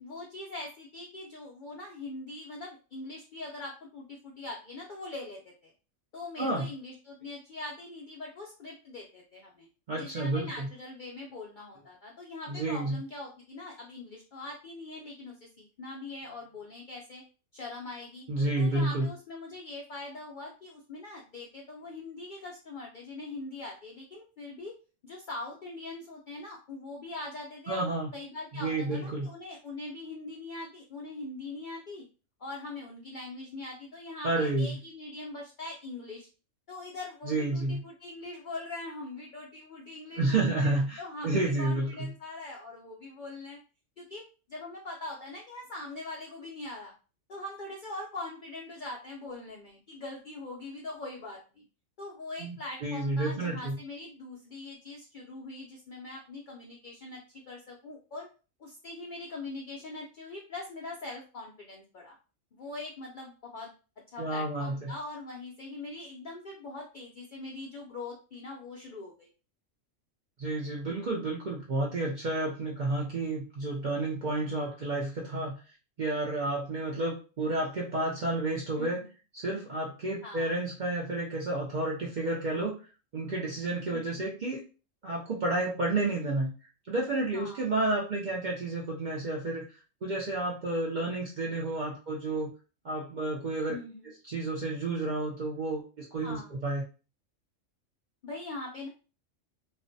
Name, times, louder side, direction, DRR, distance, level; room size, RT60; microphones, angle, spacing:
voice 1, 0.0-5.7 6.1-9.7 9.9-17.2 17.5-18.2 18.6-24.7 25.0-27.8 28.1-32.0 32.4-36.3 36.7-43.6 44.0-44.2 44.5-46.9 47.3-51.6 52.0-58.3 58.6-62.1 62.5-63.7 64.1-69.3 78.8-79.1 80.2-80.5 83.9-84.2 87.3-87.6 93.7-94.1 96.2-96.6 98.2-98.9, left 2 dB, 70° left, -2 dB, 0.4 m, -42 dB
voice 2, 6.4-6.7 9.9-10.7 12.5-13.0 18.3-19.1 27.7-28.1 28.5-29.3 34.2-34.8 37.2-37.8 40.2-42.1 52.4-53.8 64.2-64.9 70.4-75.6 76.0-79.0 79.3-82.8 83.1-84.6 85.0-86.5 86.9-92.5 92.8-93.7 94.0-96.8, right 2 dB, 60° right, -3 dB, 0.5 m, -31 dB
2.4 x 2.1 x 2.5 m, 0.35 s
omnidirectional pair, 1.3 m